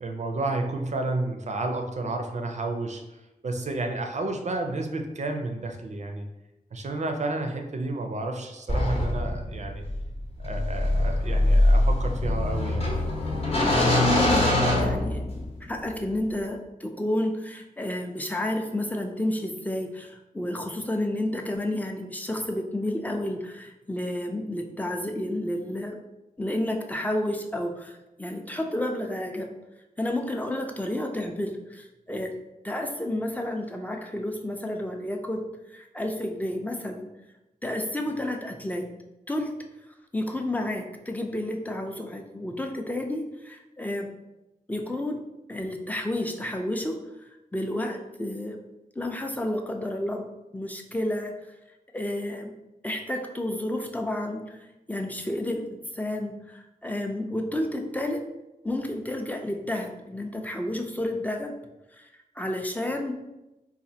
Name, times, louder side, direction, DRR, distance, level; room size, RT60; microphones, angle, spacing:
voice 1, 0.0-3.0 3.4-6.3 6.7-9.8 10.4-12.9, right 2 dB, 55° right, 4 dB, 0.4 m, -31 dB
sound 1, 8.7-15.6, left 1 dB, 45° left, 0.8 m, -23 dB
voice 2, 14.2-15.2 15.6-26.0 26.4-29.5 30.0-32.3 32.6-35.4 35.7-37.1 37.6-38.9 39.3-39.5 40.1-44.1 44.7-45.2 45.5-47.0 47.5-48.6 49.0-50.3 50.5-51.5 51.9-52.5 52.8-58.2 58.6-61.6 61.9-62.1 62.4-63.3, left 1 dB, 10° left, 3 dB, 0.4 m, -31 dB
4.0 x 2.4 x 2.7 m, 0.97 s
wide cardioid pair, 100°, 15 cm